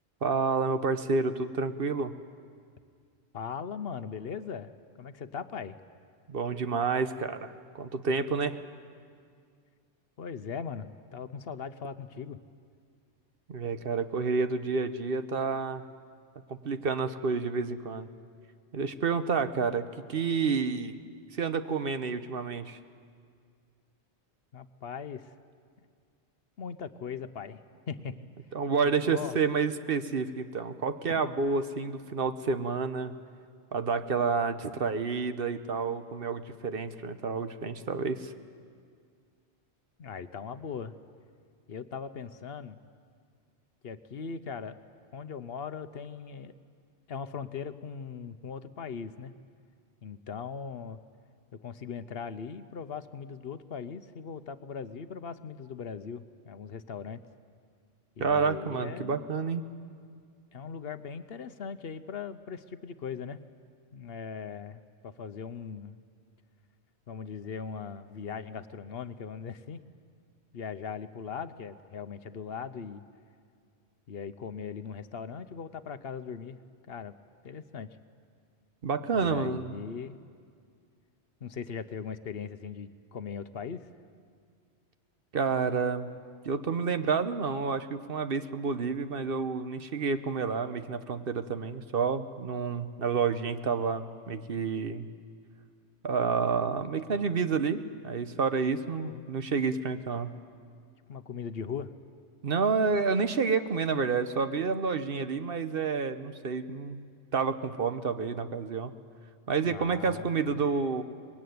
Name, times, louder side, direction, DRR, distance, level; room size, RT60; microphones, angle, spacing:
voice 1, 0.2-2.1 6.3-8.6 13.5-15.8 16.5-18.1 18.7-20.9 21.4-22.8 28.5-33.1 33.7-38.3 58.2-59.6 78.8-79.8 85.3-86.1 86.4-95.1 96.0-100.4 102.4-107.1 107.3-108.9 109.5-111.0, right 5 dB, 60° right, 10 dB, 1.1 m, -29 dB
voice 2, 3.3-4.7 5.0-5.8 10.2-12.4 24.5-25.3 26.6-27.6 27.9-28.1 29.0-29.4 31.1-31.2 40.0-40.9 41.7-42.8 43.8-44.8 45.1-46.5 47.1-49.3 50.0-51.0 51.5-57.2 58.2-59.3 60.5-63.4 63.9-66.0 67.1-69.8 70.5-73.0 74.1-76.6 76.9-77.1 77.4-78.0 79.1-80.2 81.4-83.9 98.6-99.3 101.1-101.9 109.6-110.6, left 6 dB, 65° left, 12 dB, 1.0 m, -39 dB
24.0 x 21.0 x 9.4 m, 2.1 s
omnidirectional pair, 1.1 m